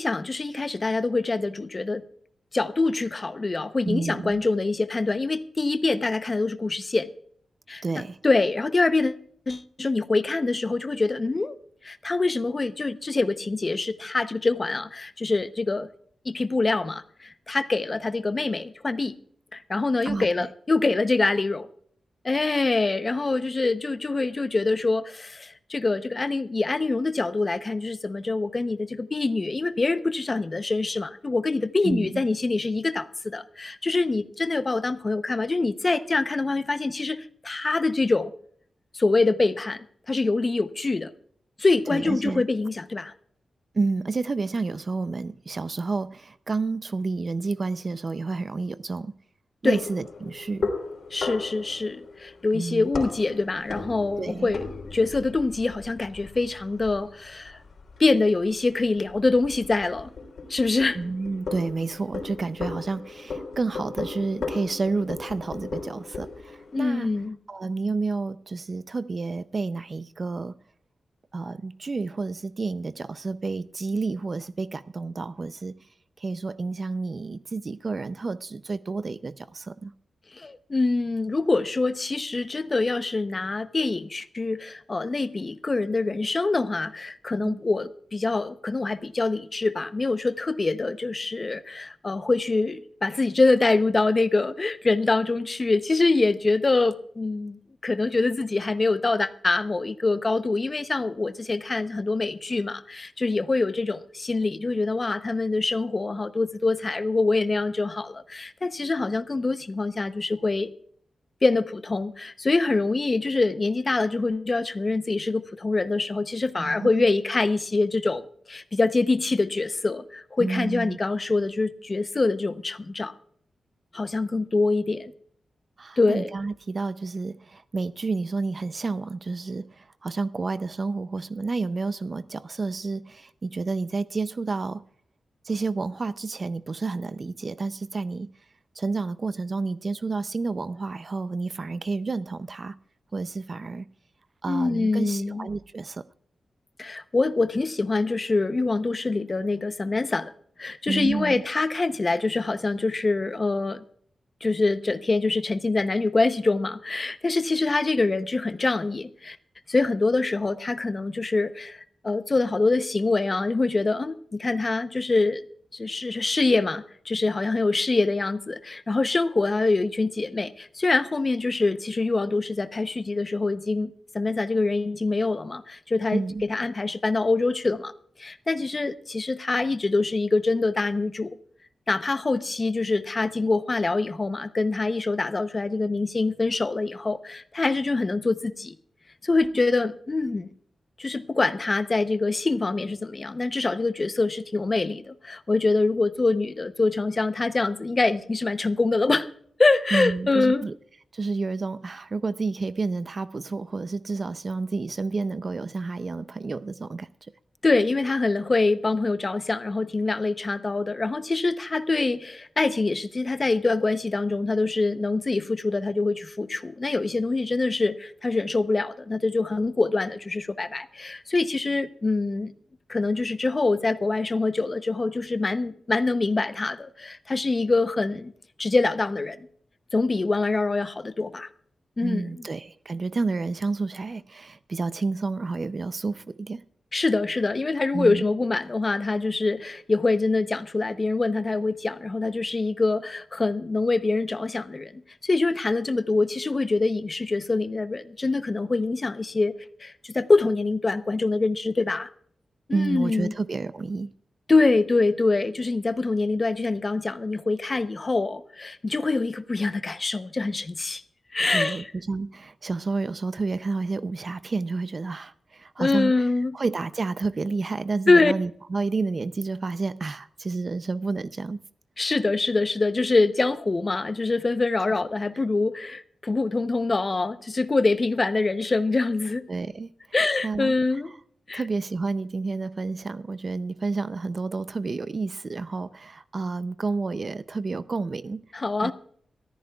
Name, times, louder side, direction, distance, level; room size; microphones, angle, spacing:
voice 1, 0.0-2.0 2.5-7.1 7.7-7.8 8.2-9.2 9.5-11.6 11.8-15.9 16.2-19.1 19.5-21.7 22.2-38.3 38.9-41.1 41.6-43.1 49.6-49.8 51.1-54.7 54.9-57.6 58.0-60.1 60.5-61.0 66.7-67.4 80.3-110.7 111.4-123.1 123.9-125.1 126.0-126.3 144.5-145.5 146.8-150.3 150.6-153.8 154.4-159.4 159.7-165.4 165.7-176.2 176.5-177.9 178.2-181.4 181.9-188.7 189.2-190.5 191.0-199.3 199.6-200.6 207.6-222.5 222.9-228.3 228.6-229.5 229.9-231.5 232.0-232.3 236.9-249.5 249.8-252.1 252.7-253.3 254.5-261.0 261.3-261.9 265.8-266.5 268.1-268.3 272.0-279.5 280.1-281.1 281.5-281.6 288.5-288.9, left 3 dB, 30° left, 0.7 m, -25 dB
voice 2, 3.9-4.4 7.8-8.2 20.1-20.5 31.8-32.2 41.9-42.5 43.7-49.1 49.6-50.7 52.5-52.9 54.2-54.5 60.9-67.1 67.5-70.6 71.3-75.8 76.2-79.9 87.4-87.6 116.6-116.9 120.4-121.0 125.8-134.8 135.4-138.3 138.8-142.8 143.1-143.9 144.4-146.0 150.9-151.4 176.1-176.4 199.9-200.7 201.1-207.1 232.0-236.6 237.9-238.2 252.7-254.1 261.5-266.2 266.5-271.6 279.5-279.9 280.4-280.8 281.5-288.4 288.8-288.9, right 3 dB, 40° right, 0.5 m, -30 dB
sound 1, 49.7-67.3, left 4 dB, 65° left, 3.1 m, -37 dB
24.0 x 14.0 x 2.3 m
wide cardioid pair, 135°, 0 cm